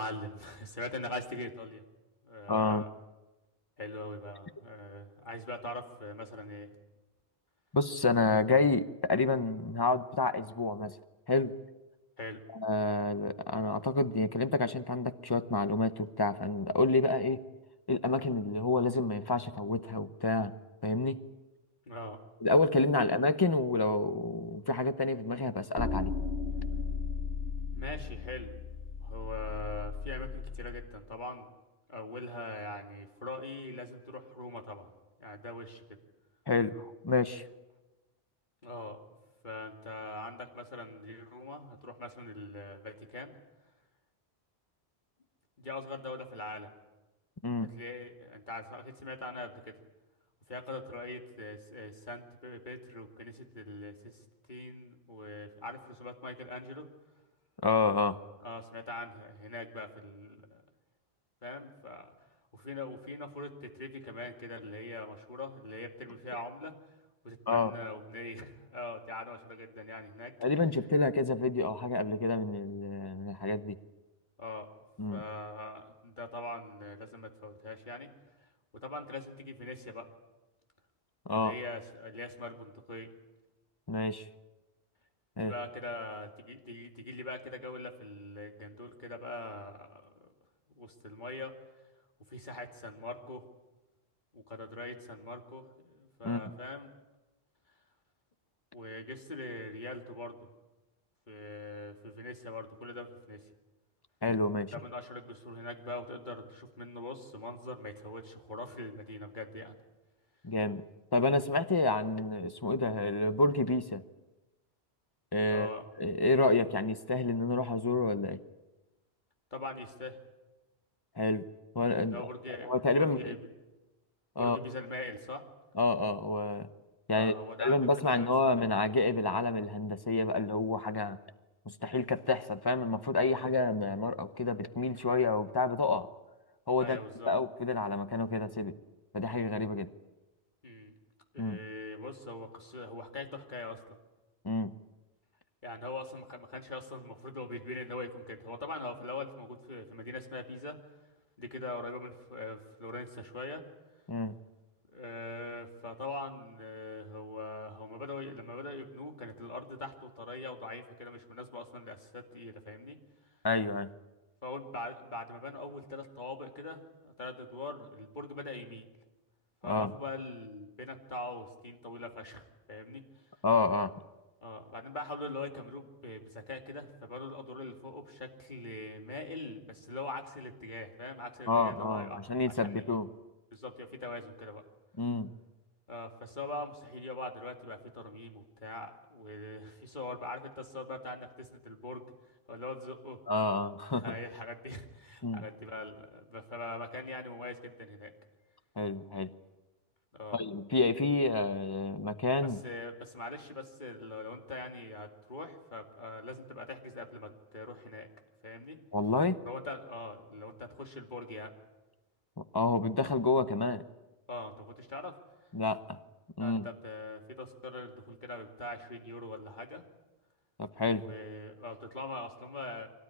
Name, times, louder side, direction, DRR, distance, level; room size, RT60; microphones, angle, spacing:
voice 1, 0.0-1.8 2.2-2.9 3.8-6.7 12.2-12.4 21.9-22.2 22.9-23.2 27.7-28.6 29.0-31.5 31.9-34.9 35.2-36.0 38.6-39.0 39.4-43.3 45.6-46.7 47.6-49.8 50.5-56.9 58.4-60.6 61.4-62.1 62.5-66.7 67.2-70.3 74.4-74.7 75.1-78.1 78.4-78.5 78.8-80.1 81.3-83.1 85.4-90.3 90.7-91.5 92.3-93.4 94.3-96.9 98.7-100.5 101.3-103.5 104.7-109.8 115.5-115.8 119.5-120.2 122.1-123.4 124.4-125.4 127.1-128.3 136.8-137.3 140.6-140.9 141.3-144.0 145.6-150.8 151.4-153.6 154.9-163.0 164.4-168.9 169.6-173.0 174.4-182.2 182.6-183.0 183.5-184.6 185.9-192.0 192.5-193.2 194.0-198.1 200.1-200.4 202.4-208.1 208.4-208.8 209.4-211.5 214.3-215.1 216.4-219.8 220.9-222.9, left 2 dB, 45° left, 4 dB, 2.5 m, -42 dB
voice 2, 2.5-2.8 7.7-11.0 11.3-11.5 12.5-17.4 17.9-20.5 20.8-21.2 22.4-26.1 36.5-37.4 47.4-47.7 57.6-58.2 67.5-67.7 70.4-73.8 75.0-75.2 81.3-81.5 83.9-84.3 85.4-85.5 96.2-96.4 104.2-104.7 110.4-110.8 111.1-114.0 115.3-115.7 116.0-118.4 121.2-121.5 121.7-122.2 122.6-123.4 124.4-124.6 125.8-126.7 127.1-127.3 127.6-131.2 131.7-136.1 136.7-137.0 137.3-138.7 139.1-139.9 141.4-141.6 144.4-144.7 154.1-154.3 163.4-163.9 169.7-169.9 173.4-173.9 181.5-183.1 185.0-185.3 193.3-194.1 195.2-195.4 198.8-199.3 200.3-202.6 208.9-209.4 212.5-213.8 215.5-216.0 216.4-216.7 220.6-221.1, left 3 dB, 25° left, 11 dB, 0.9 m, -29 dB
sound 1, 25.8-30.9, left 5 dB, 80° left, 2.0 m, -35 dB
24.0 x 18.0 x 9.9 m, 1.1 s
omnidirectional pair, 1.1 m